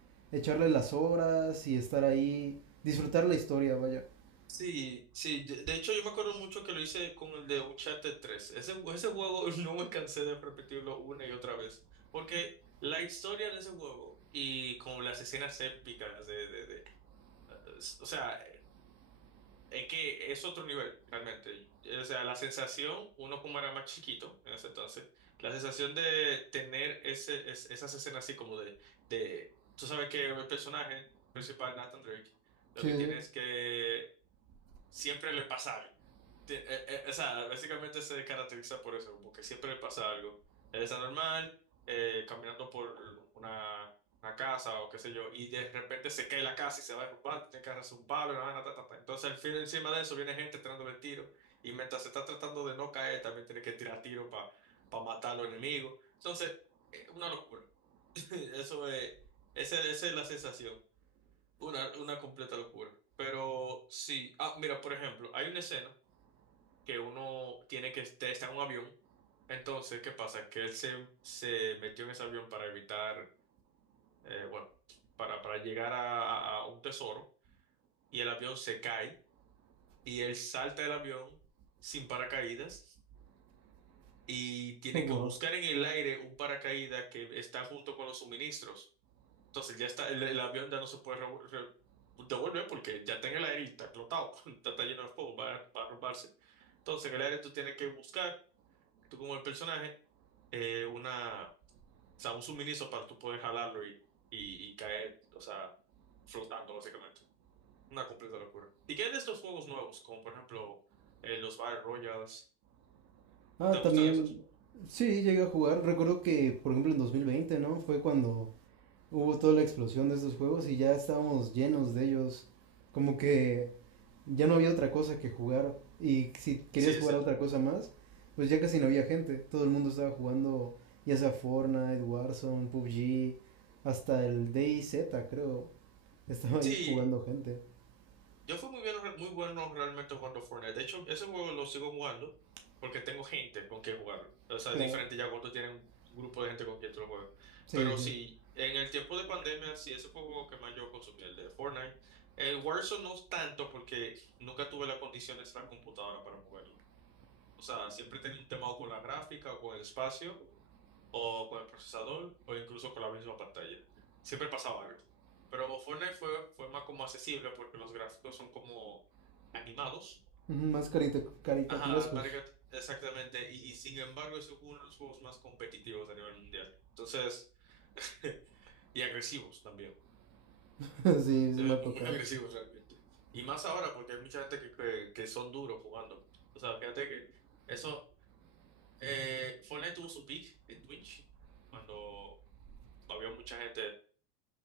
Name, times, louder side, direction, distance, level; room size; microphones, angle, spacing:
voice 1, 0.3-2.5 2.8-4.0 32.8-33.1 84.9-85.3 113.6-114.5 114.7-118.5 119.1-122.4 122.9-123.7 124.3-125.7 126.0-127.9 128.4-130.7 131.1-133.3 133.8-135.7 136.3-137.6 144.7-145.0 147.7-148.1 170.5-172.3 180.8-182.2, right 7 dB, 40° right, 0.6 m, -31 dB
voice 2, 4.5-11.8 12.1-12.5 12.8-16.8 17.5-18.6 19.7-29.5 29.8-31.0 31.3-32.2 32.7-34.1 34.9-35.9 36.5-40.3 40.7-41.5 41.9-43.9 44.2-48.6 48.9-54.4 54.9-55.9 56.2-56.5 56.9-57.6 58.1-59.1 59.6-60.8 61.6-62.9 63.2-65.9 66.9-68.9 69.5-73.2 74.2-74.6 75.2-77.2 78.1-79.1 80.1-81.4 81.8-82.9 84.3-88.9 89.5-91.7 92.2-98.3 99.1-99.9 100.5-101.5 102.2-103.9 104.3-105.7 106.3-107.1 107.9-110.8 111.2-112.4 113.7-114.2 126.8-127.2 136.6-137.0 138.5-142.3 142.8-145.8 146.1-156.8 157.6-160.4 161.1-163.8 164.2-165.0 165.5-169.0 169.5-170.2 171.7-172.4 172.7-176.7 177.0-178.3 178.6-179.9 181.6-182.8 183.3-186.2 186.5-187.2 187.7-188.0 189.0-191.2 191.7-192.3 193.1-193.9, right 7 dB, 60° right, 1.3 m, -40 dB
5.4 x 2.1 x 3.4 m
supercardioid pair, 115°, 47 cm